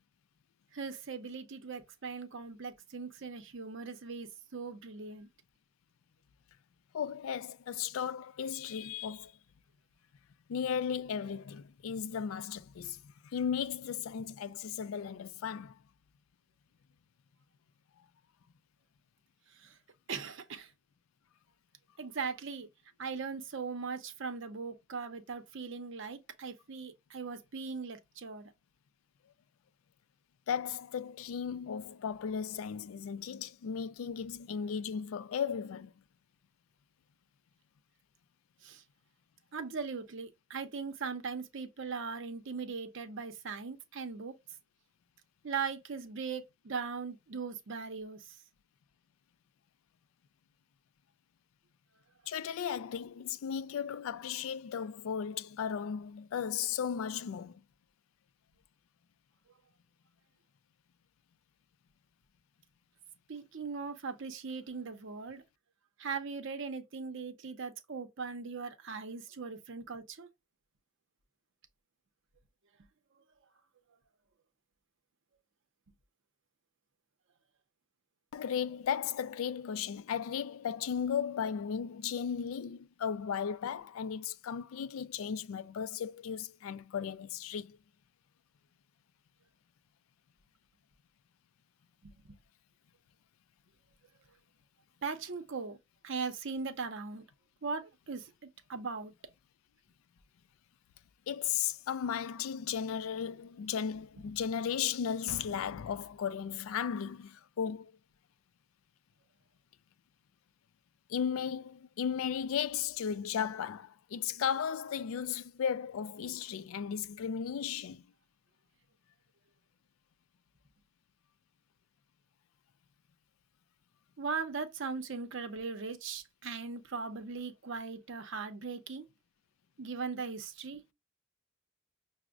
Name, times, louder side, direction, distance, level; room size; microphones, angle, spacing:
voice 1, 0.7-5.3 19.5-19.8 20.1-20.7 22.0-22.7 23.0-28.5 38.6-38.8 39.5-44.4 45.4-48.4 63.3-65.4 66.0-70.3 92.0-92.4 95.0-95.8 96.0-97.3 97.6-99.1 124.2-129.0 129.8-130.8, right 5 dB, 60° right, 0.7 m, -39 dB
voice 2, 6.9-9.3 10.5-15.8 30.5-35.9 52.3-57.6 78.3-87.8 101.3-107.9 111.1-118.0, left 7 dB, 75° left, 0.3 m, -35 dB
5.9 x 2.1 x 2.3 m
head